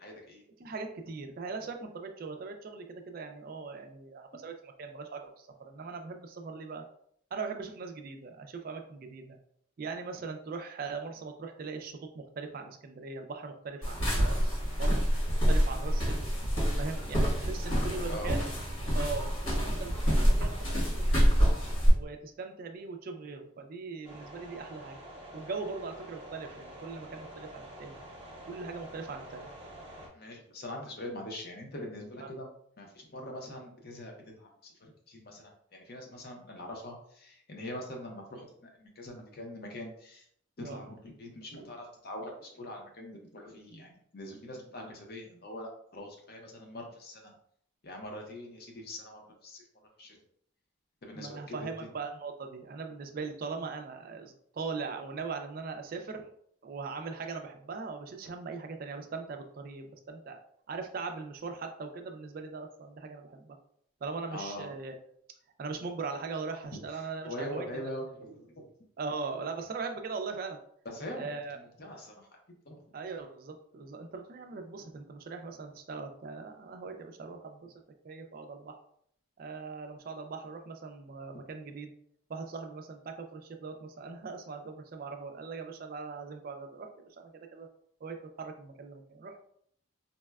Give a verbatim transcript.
عايزك ايه؟ في حاجات كتير، في حاجات سيبك من طبيعه شغلي. طبيعه شغلي كده كده يعني اه يعني هبقى ثابت في مكان ملوش علاقه بالسفر، انما انا بحب السفر ليه بقى؟ انا بحب اشوف ناس جديده، اشوف اماكن جديده. يعني مثلا تروح آه، مرسى مطروح تلاقي الشطوط مختلفه عن اسكندريه، البحر مختلف عن المايه مختلف عن راس سدر. فاهم يعني؟ تحس ان كل مكان اه انت بتروح كل مكان وتستمتع بيه وتشوف غيره. فدي بالنسبه لي دي احلى حاجه. والجو برضه على فكره مختلف، يعني كل مكان مختلف عن التاني، كل حاجه مختلفه عن التانيه. ماشي، بس انا عندي سؤال معلش. يعني انت بالنسبه لك كده ما فيش مره مثلا بتزهق بتتعب من السفر كتير مثلا؟ يعني في ناس مثلا اللي اعرفها ان هي مثلا لما تروح تتنقل من كذا مكان لمكان تطلع اه من البيت مش بتعرف تتعود بسهوله على المكان اللي بتروح فيه. يعني بالنسبه في ناس بتتعب جسديا، اللي هو لا خلاص كفايه مثلا مره في السنه، يعني مرتين يا سيدي في السنه، مره في الصيف مره في الشتاء. ده ما بالنسبه لك انا كده ايه هفهمك الدنيا؟ بقى النقطه دي. انا بالنسبه لي طالما انا طالع وناوي على ان انا اسافر وهعمل حاجه انا بحبها، ما بشيلش هم اي حاجه تانية، بستمتع بالطريق، بستمتع. عارف تعب المشوار حتى وكده، بالنسبه لي ده اصلا دي حاجه انا بحبها. طالما انا مش اه، انا مش مجبر على حاجه ورايح اشتغل، انا مش هوايه هوايتي ان متعبه قوي. اه لا بس انا بحب كده والله فعلا. بس هي آه ممتعه الصراحه، اكيد طبعا. ايوه بالظبط بالظبط. انت بتروح يا عم تتبسط، انت مش رايح مثلا تشتغل وبتاع. لا انا هوايتي يا باشا اروح اتبسط اتكيف اقعد على البحر. آه لو مش هقعد على البحر اروح مثلا م- مكان جديد. واحد صاحبي مثلا بتاع كفر الشيخ دوت مثلا انا اسمع عن كفر الشيخ ما اعرفه، قال لك يا باشا تعالى اعزمكم على الغدا، رحت يا باشا انا كده كده هوايتي اتحرك من مكان لمكان، رحت.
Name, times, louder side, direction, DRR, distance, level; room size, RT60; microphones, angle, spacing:
voice 1, 0.0-0.4 17.6-18.3 30.1-32.5 32.8-40.2 40.6-47.3 47.8-49.6 50.0-50.2 51.0-51.7 64.3-64.7 66.9-68.7 70.8-72.3 72.7-72.8, left 1 dB, 45° left, 1 dB, 0.6 m, -43 dB
voice 2, 0.6-4.5 4.8-6.8 7.3-9.4 9.8-15.0 15.5-16.3 16.8-18.5 18.9-21.3 21.9-25.0 25.3-28.0 28.5-29.5 32.2-32.3 40.6-40.8 51.1-56.2 56.6-60.4 60.7-63.6 64.0-65.0 65.6-67.7 69.0-70.6 71.1-71.6 72.9-77.7 78.0-78.8 79.4-81.9 82.3-86.9 87.2-87.7 88.0-89.4, right 4 dB, 45° right, 5 dB, 0.3 m, -40 dB
sound 1, 13.8-21.9, equal, 65° left, 1.2 m, -27 dB
sound 2, 24.0-30.1, right 1 dB, 25° right, 0.7 m, -47 dB
4.0 x 2.1 x 2.3 m, 0.66 s
head